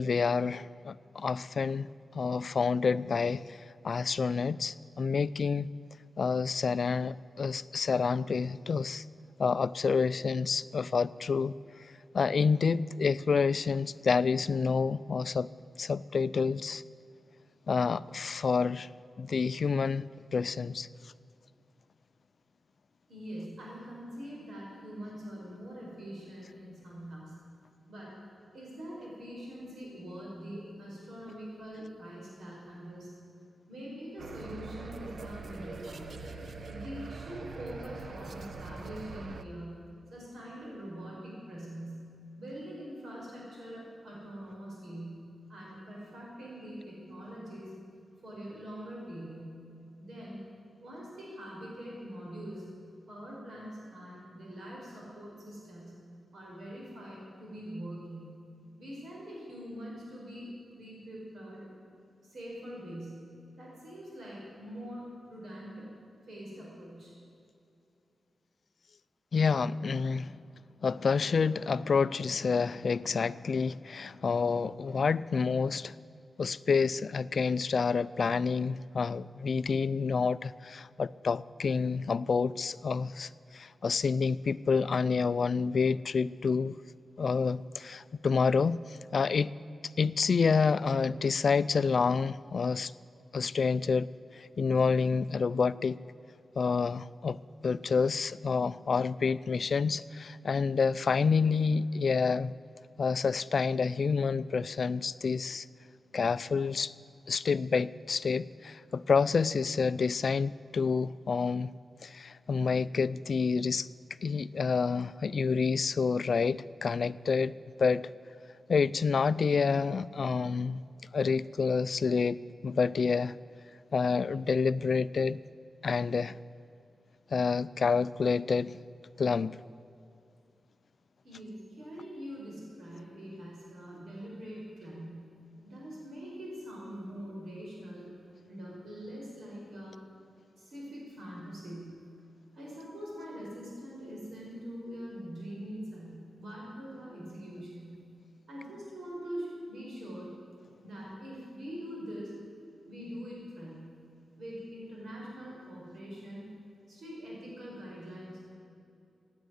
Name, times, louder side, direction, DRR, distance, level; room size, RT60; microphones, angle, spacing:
voice 1, 0.0-1.9 2.1-3.6 3.8-5.7 6.2-9.0 9.4-11.5 12.1-15.5 15.8-16.8 17.7-18.9 19.2-20.9 69.3-70.4 70.8-75.9 76.4-86.8 87.2-89.5 90.0-92.9 93.3-96.0 96.6-102.5 103.0-105.7 106.1-106.9 107.3-111.7 112.0-113.9 114.2-117.5 117.8-118.1 118.7-120.8 121.1-123.4 123.9-125.4 125.8-126.4 127.3-128.8 129.2-129.6, left 5 dB, 50° left, 17 dB, 0.4 m, -28 dB
voice 2, 23.1-27.3 27.9-28.1 28.5-33.1 33.7-36.0 36.6-39.8 40.1-42.1 42.4-45.2 45.5-47.7 48.2-49.5 50.0-50.4 50.8-52.7 53.1-55.9 56.3-58.3 58.8-61.7 62.3-63.2 63.6-65.9 66.2-67.1 131.2-135.2 135.6-138.1 138.5-139.9 140.6-141.9 142.5-148.0 148.5-150.3 150.8-152.3 152.9-153.9 154.3-156.5 156.9-158.6, equal, 75° right, -4 dB, 5.1 m, -43 dB
sound 1, 34.2-39.4, right 3 dB, 55° right, 0.8 m, -43 dB
16.0 x 9.3 x 9.4 m, 2.6 s
wide cardioid pair, 155°, 0 cm